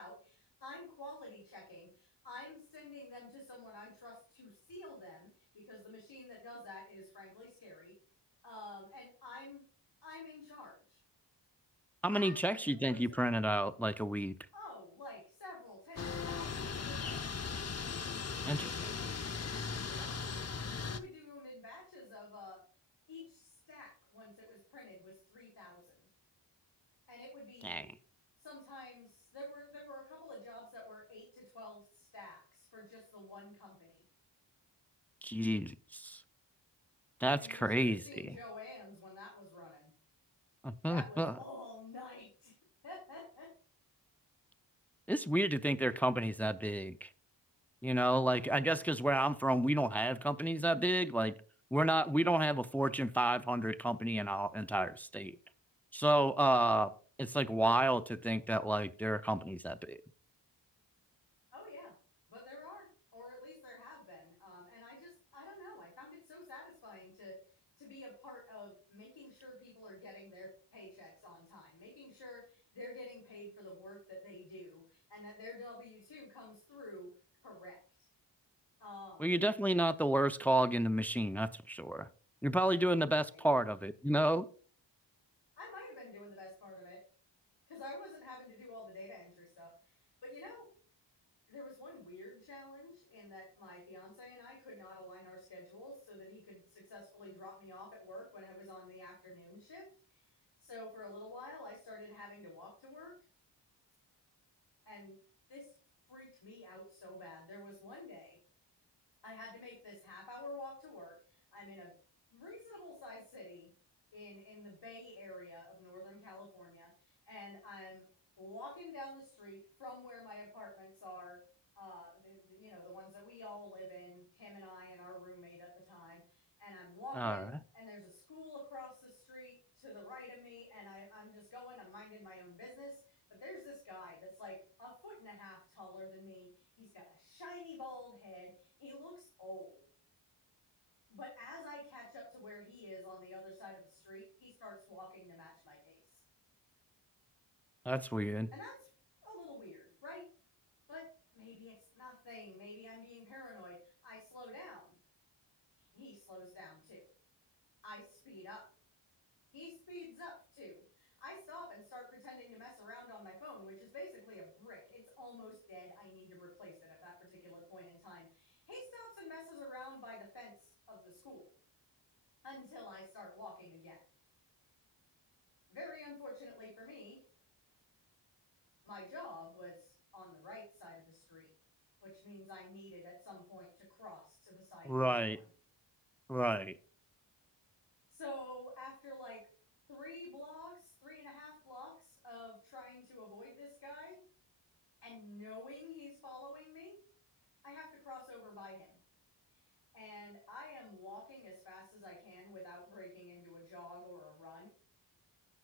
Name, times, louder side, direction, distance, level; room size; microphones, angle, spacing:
voice 1, 0.0-7.9 8.4-9.6 10.0-11.0 12.1-13.3 14.5-17.4 19.9-20.2 20.7-22.6 23.1-26.1 27.1-27.9 28.4-34.0 37.4-39.9 40.9-42.5 42.8-43.5 48.4-48.8 52.1-52.4 61.5-61.9 62.3-67.4 67.8-77.1 77.4-77.8 78.8-79.3 83.3-83.5 85.6-87.0 87.7-90.7 91.5-100.3 100.6-103.1 104.8-105.2 105.5-105.7 106.1-108.4 109.2-111.9 112.3-113.7 114.1-118.0 118.4-121.4 121.8-139.9 141.1-146.0 148.5-148.9 149.2-150.3 150.9-151.1 151.3-155.0 155.9-157.0 157.8-158.7 159.5-171.5 172.4-174.0 175.7-177.2 178.8-181.5 182.0-185.4 188.1-189.4 189.9-194.2 195.0-197.0 197.6-199.0 199.9-204.7, left 2 dB, 60° left, 2.9 m, -50 dB
voice 2, 12.0-14.3 18.4-18.8 27.6-27.9 35.2-36.2 37.2-38.3 40.6-41.3 45.1-47.1 47.8-51.3 51.7-55.3 55.9-56.9 57.2-60.0 79.2-82.1 82.4-84.4 127.2-127.4 147.9-148.5 184.9-185.4 186.3-186.7, right 1 dB, 5° left, 0.4 m, -31 dB
sound 1, 16.0-21.0, left 5 dB, 35° left, 0.7 m, -38 dB
15.5 x 6.0 x 2.3 m
wide cardioid pair, 70°, 44 cm